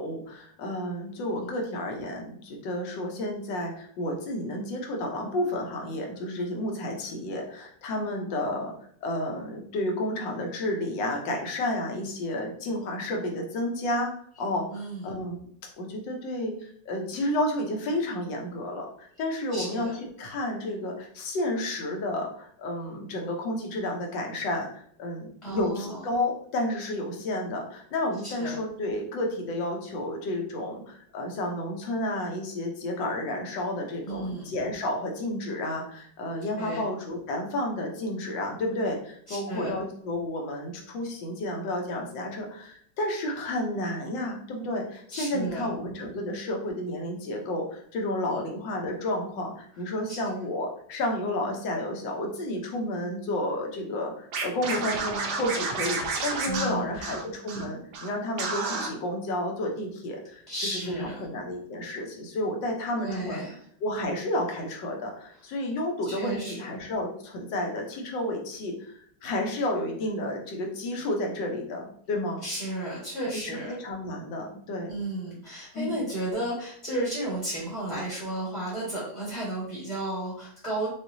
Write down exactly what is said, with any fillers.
嗯，就我个体而言，觉得说现在我自己能接触到的部分行业，就是这些木材企业，他们的呃，对于工厂的治理呀、改善呀，一些净化设备的增加，哦，嗯。嗯，我觉得对呃，其实要求已经非常严格了。但是我们要是。去看这个现实的，嗯，整个空气质量的改善，嗯，有提哦。高，但是是有限的。那我们再是。说对个体的要求，这种呃，像农村啊，一些秸秆儿燃烧的这种嗯。减少和禁止啊，呃，烟花是。爆竹燃放的禁止啊，对不对？包括要是。求我们出出行尽量不要见到私家车，但是很难呀，对不对？现在你看我是的。们整个的社会的年龄结构，这种老龄化的状况，你说像是。我上有老下有小，我自己出门坐这个，呃，公共交通或许可以，但是一个老人孩子出门，你让他们都去挤公交、坐地铁，这是非常是。困难的一件事情。所以我带他们出门，对。我还是要开车的，所以拥堵的问题还确实。是要存在的，汽车尾气还是要有一定的这个基数在这里的，对吗？是，确这个是非实。常难的，对。嗯，诶，那嗯。你觉得就是这种情况来说的话，那怎么才能比较高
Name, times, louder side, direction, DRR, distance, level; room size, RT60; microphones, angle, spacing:
voice 1, 0.0-8.7 9.0-14.1 14.4-15.5 15.8-19.9 20.2-63.4 63.8-72.4 73.3-74.9 75.7-75.9, left 1 dB, 70° left, 1 dB, 1.5 m, -31 dB
voice 2, 14.7-15.1 19.5-20.0 25.4-26.0 28.2-28.6 34.0-34.5 36.5-36.8 39.3-39.8 45.1-45.7 48.3-48.4 50.1-50.2 56.4-56.9 60.5-61.2 63.0-63.6 66.0-66.6 72.4-73.8 74.9-80.9, right 1 dB, 20° left, -7 dB, 1.3 m, -33 dB
Scratching (performance technique), 54.3-57.6 57.9-58.1 58.4-58.9, right 3 dB, 65° right, 1.2 m, -30 dB
5.6 x 2.7 x 2.6 m, 0.63 s
omnidirectional pair, 2.1 m